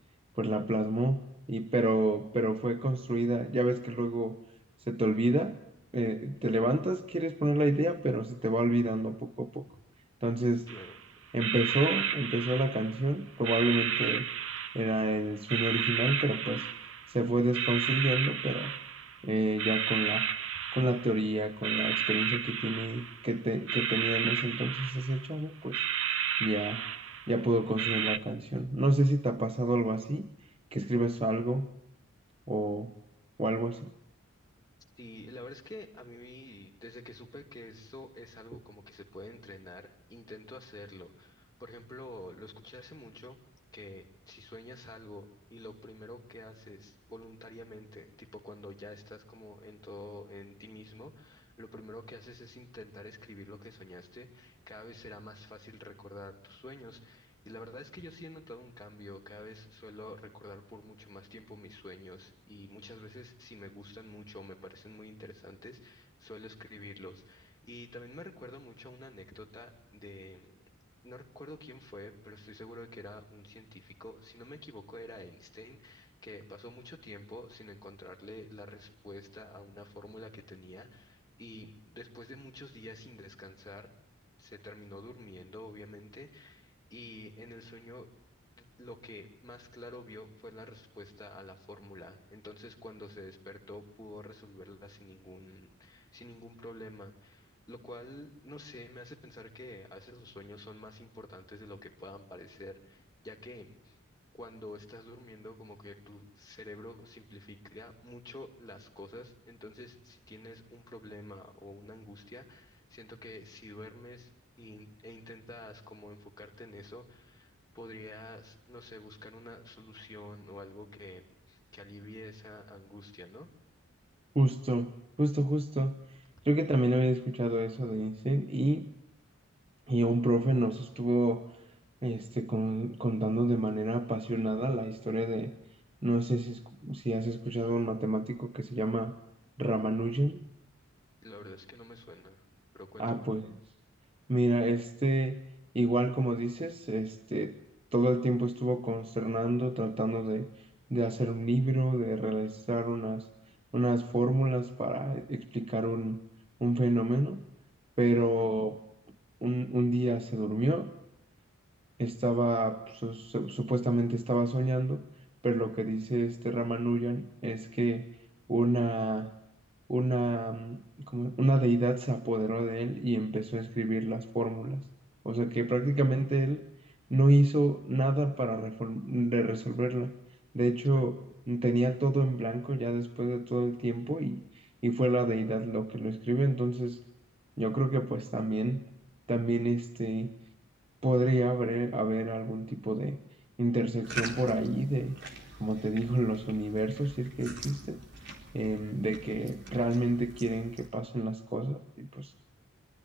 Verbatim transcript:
Pues la plasmó, y, pero, pero fue construida. Ya ves que luego se te olvida, eh, te levantas, quieres poner la idea, pero se te va olvidando poco a poco. Entonces empezó, empezó la canción, probablemente era el sueño original, pero pues se fue desconstruyendo, pero eh, ya con la, con la teoría, con la experiencia que, tiene, que, te, que tenía en ese entonces ese chavo, pues ya, ya pudo construir la canción. No sé si te ha pasado algo así, que escribes algo o, o algo así. Sí, la verdad es que a mí, desde que supe que eso es algo como que se puede entrenar, intento hacerlo. Por ejemplo, lo escuché hace mucho que si sueñas algo y lo primero que haces voluntariamente, tipo cuando ya estás como en todo en ti mismo, lo primero que haces es intentar escribir lo que soñaste, cada vez será más fácil recordar tus sueños. Y la verdad es que yo sí he notado un cambio, cada vez suelo recordar por mucho más tiempo mis sueños y muchas veces si me gustan mucho o me parecen muy interesantes, suelo escribirlos. Y también me recuerdo mucho a una anécdota de, no recuerdo quién fue, pero estoy seguro de que era un científico, si no me equivoco era Einstein, que pasó mucho tiempo sin encontrarle la respuesta a una fórmula que tenía y después de muchos días sin descansar, se terminó durmiendo obviamente y en el sueño lo que más claro vio fue la respuesta a la fórmula. Entonces cuando se despertó pudo resolverla sin ningún, sin ningún problema. Lo cual, no sé, me hace pensar que a veces los sueños son más importantes de lo que puedan parecer, ya que cuando estás durmiendo como que tu cerebro simplifica mucho las cosas, entonces si tienes un problema o una angustia, siento que si duermes y, e intentas como enfocarte en eso, podrías, no sé, buscar una solución o algo que, que alivie esa angustia, ¿no? Justo, justo, justo. Creo que también había escuchado eso de Einstein y, y un profe nos estuvo este, con- contando de manera apasionada la historia de, no sé si, escu- si has escuchado a un matemático que se llama Ramanujan. La verdad es que no me suena, pero Ah, cuéntame. pues mira, este, igual como dices, este, todo el tiempo estuvo consternando, tratando de, de hacer un libro, de realizar unas, unas fórmulas para explicar un, un fenómeno, pero un, un día se durmió, estaba, su- su- supuestamente estaba soñando, pero lo que dice este Ramanujan es que una, una, mm, como una deidad se apoderó de él y empezó a escribir las fórmulas. O sea que prácticamente él no hizo nada para refor- de resolverla. De hecho, tenía todo en blanco ya después de todo el tiempo y, y fue la deidad lo que lo escribió. Entonces, yo creo que pues también, también este podría haber, haber algún tipo de intersección por ahí de, como te digo, en los universos, si es que existe, em, de que realmente quieren que pasen las cosas y pues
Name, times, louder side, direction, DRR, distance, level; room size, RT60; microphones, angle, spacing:
voice 1, 0.3-4.4 4.9-5.6 5.9-9.6 10.2-10.7 11.3-14.3 14.7-16.7 17.1-18.7 19.2-20.3 20.7-26.9 27.3-30.3 30.7-31.7 32.5-33.0 33.4-33.9 124.3-126.0 126.4-128.9 129.9-131.5 132.0-135.5 136.0-139.2 139.6-140.4 143.0-143.5 144.3-145.4 145.7-147.6 147.9-153.3 153.7-156.2 156.6-157.5 158.0-158.8 159.4-161.0 162.0-165.1 165.4-168.1 168.5-169.4 169.9-174.8 175.2-176.6 177.1-180.1 180.5-181.2 181.5-187.0 187.6-188.8 189.3-190.4 191.0-193.2 193.6-195.2 195.6-198.0 198.5-202.3, right 1 dB, 25° right, 8 dB, 0.9 m, -29 dB
sound 1, 10.7-11.0 11.3-13.0 13.4-15.1 15.5-17.1 17.5-19.2 19.6-21.3 21.6-23.3 23.7-25.3 25.7-27.4 27.8-28.2, right 9 dB, 75° right, 0.9 m, -32 dB
voice 2, 35.0-43.4 43.7-70.5 71.0-83.9 84.4-88.1 88.6-104.0 104.4-114.3 114.6-123.5 141.2-142.4 142.7-143.3 158.4-158.5 175.9-176.0 180.9-181.1 198.8-199.1, left 1 dB, 20° left, 1 dB, 2.7 m, -48 dB
sound 2, 194.0-200.9, right 3 dB, 55° right, 4.1 m, -44 dB
24.5 x 14.0 x 9.9 m, 0.78 s
head